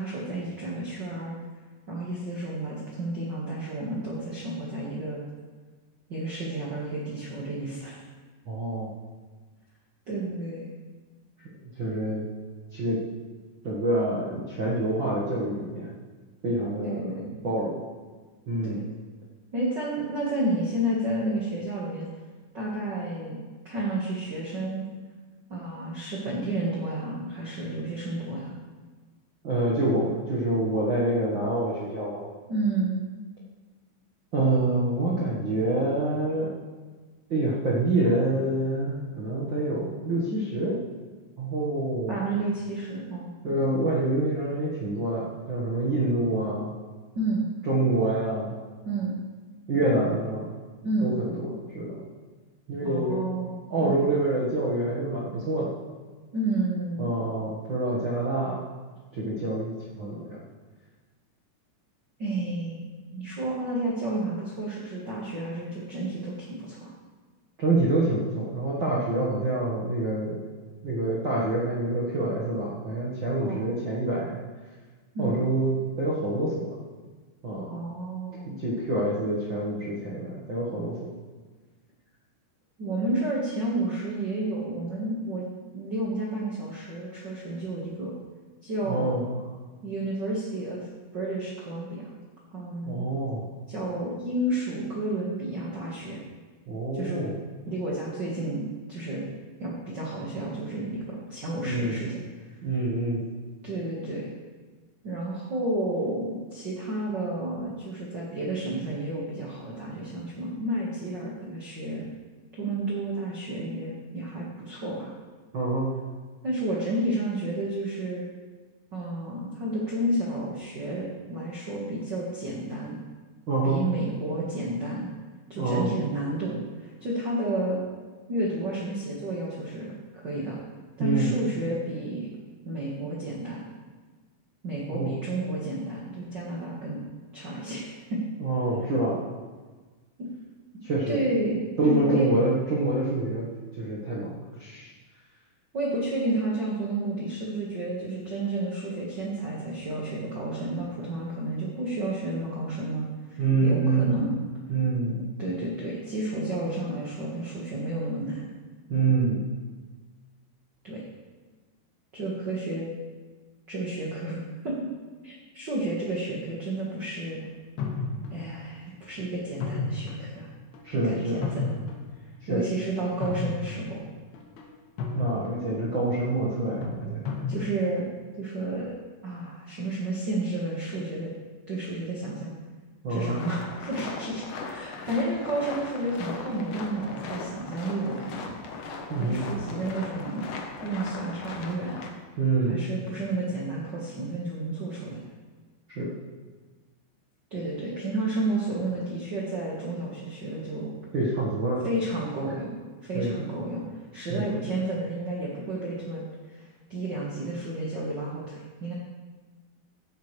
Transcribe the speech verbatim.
手在一起转个圈儿，然后意思就是我们来自不同的地方，但是我们都在生活在一个一个世界上，一个地球这意思。哦，对对对，就是这个整个全球化的教育理念非常的包容。嗯。哎，在那在你现在在那个学校里面，大概看上去学生啊、是本地人多呀，还是留学生多呀？呃，就我就是我在那个南澳的学校，嗯嗯，我感觉，哎呀，本地人可能得有六七十，然后百分之六七十哦。这个外籍留学生也挺多的，像什么印度啊、嗯中国呀、嗯越南啊，都很嗯，多，是的，因为哦，澳洲这边的教育还是蛮不错的。嗯，啊、不知道加拿大这个教育情况怎么样？哎，你说澳大利亚教育蛮不错，是指大学还是就整体都挺不错？整体都挺不错。然后大学好像那个那个大学还有一个 Q S 吧，好像前五十、哦，前一百，澳嗯，洲得有好多所啊，哦。就 Q S 前五十、前一百，得有好多所。我们这儿前五十也有，我们我离我们家半个小时车程就有一个叫 哦 University of British Columbia，嗯，哦叫英属哥伦比亚大学，就是哦，离我家最近，就是要比较好的学校，就是一个前五十的世嗯界。嗯嗯对对对，然后其他的就是在别的省份也有比较好的大学，像什么麦吉尔大学、多伦多大学也也还不错吧。啊但是我整体上觉得就是，嗯，它的中小学来说比较简单，比啊美国简单，就整体啊的难度，就它的阅读啊什么写作要求是可以的，但是数嗯学比美国简单。美国比哦中国简单，就加拿大更差一些。哦，是吧？确实，都对对，说中国我也的中国的数学就是太难了。我也不确定他这样做的目的是不是觉得就是真正的数学天才才需要学的高深，那普通人可能就不需要学那么高深呢，也有可嗯能。嗯对对对，基础教育上来说，它数学没有那么难。嗯对，这个科学，这个学科，数学这个学科真的不是，哎，不是一个简单的学科啊，不是的，是的，敢天真。尤其确实，是当高升的时候，那简直高深莫测呀，那简直。就是就说啊，什么什么限制了数学的对数学的想象，至少 嗯至少至少，反正高深的数学很靠你的脑子的想象力，我感觉和嗯初级的那种运算差很远，还嗯，是不是那么简单靠勤奋就能做出来的。是的，对对对，平常生活所用的，的确在中小学学的就对，差不多了。非常够用，非对，常够用。实在有嗯，天分的，应该也不会被这么低两级的数学教育拉后腿。你呢？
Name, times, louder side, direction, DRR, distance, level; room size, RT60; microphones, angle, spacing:
voice 1, 0.0-1.3 1.9-5.2 6.1-8.0 10.1-10.7 16.8-17.3 18.6-18.9 19.5-22.1 22.5-23.4 23.6-24.9 25.5-28.5 32.5-33.0 42.1-43.3 47.1-47.4 48.8-49.2 50.8-51.1 52.8-53.6 53.8-54.0 56.3-57.1 62.2-66.9 73.4-73.6 75.1-75.4 77.7-78.6 82.8-85.5 85.7-88.1 88.6-89.2 89.8-90.9 91.1-92.1 92.5-93.0 93.7-96.2 96.9-97.2 97.7-98.6 98.9-99.2 99.6-102.2 103.6-104.3 105.0-112.1 112.6-115.1 116.4-118.2 118.9-123.0 123.6-125.1 125.5-127.8 128.3-130.6 131.0-132.3 132.6-133.6 134.6-137.0 137.3-138.2 140.2-140.3 141.1-142.3 145.7-154.4 155.1-158.5 160.8-161.0 162.1-162.8 163.7-164.9 165.2-167.4 168.3-170.5 170.9-171.7 172.5-174.0 177.5-178.0 178.4-178.9 179.2-181.3 181.7-182.5 183.1-188.6 189.2-190.4 190.8-192.0 192.6-195.2 197.5-200.9 201.8-202.7 203.0-203.8 204.1-206.2 206.5-208.9, right 2 dB, 55° right, -5 dB, 1.2 m, -31 dB
voice 2, 8.4-8.9 11.6-12.3 12.7-13.0 13.6-15.9 16.4-17.1 17.4-17.8 18.5-18.8 29.4-32.3 34.3-36.5 37.3-40.8 41.4-42.2 43.4-46.7 47.7-48.6 49.7-50.5 51.0-52.1 52.7-53.2 53.7-55.7 57.0-58.6 59.1-60.4 67.6-70.4 70.8-74.4 75.2-76.8 77.4-77.7 78.4-81.1 88.8-89.2 92.8-93.4 96.7-97.3 101.6-101.9 102.6-103.2 115.5-115.9 123.5-123.8 125.6-125.9 131.0-131.3 134.9-135.1 138.4-139.3 140.8-141.2 141.8-143.5 143.8-144.9 153.4-154.2 154.7-155.2 158.9-159.4 170.8-171.5 172.5-172.7 175.1-177.2 183.0-183.4 189.1-189.4 192.4-192.8 195.9-196.1 201.1-201.8 202.5-202.6 203.1-203.3 204.3-204.4, right 2 dB, 75° right, -6 dB, 1.1 m, -26 dB
sound 1, 167.8-168.6 169.6-170.3 170.7-170.8 171.4-172.1 173.2-174.0 174.3-174.6 175.0-175.7 176.8-177.6, left 4 dB, 90° left, 3.8 m, -32 dB
sound 2, 183.3-192.1, left 4 dB, 65° left, 2.0 m, -38 dB
16.0 x 11.0 x 3.4 m, 1.4 s
omnidirectional pair, 5.0 m